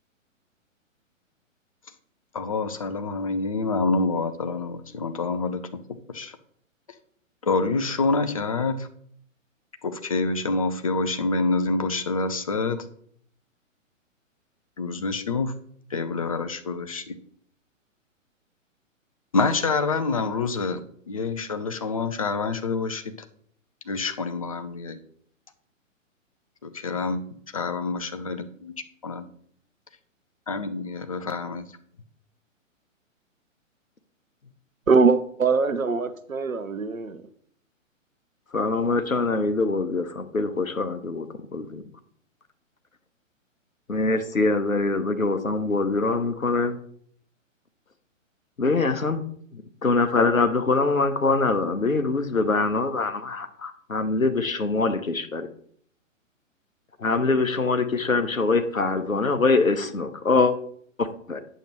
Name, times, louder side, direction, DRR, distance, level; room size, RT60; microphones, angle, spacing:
voice 1, 2.3-5.6 6.1-6.4 7.4-8.9 9.8-12.9 14.8-15.5 15.9-17.1 19.3-23.1 23.9-25.0 26.6-27.2 27.5-28.7 29.0-29.2 30.5-31.7, left 3 dB, 30° left, 9 dB, 0.4 m, -27 dB
voice 2, 34.9-37.2, right 4 dB, 85° right, 13 dB, 0.8 m, -22 dB
voice 3, 38.5-41.8 43.9-46.8 48.6-49.2 49.5-55.5 57.0-60.5 61.0-61.4, left 3 dB, 85° left, 9 dB, 0.9 m, -24 dB
9.0 x 6.5 x 3.0 m, 0.63 s
figure-of-eight pair, 120°, 40 cm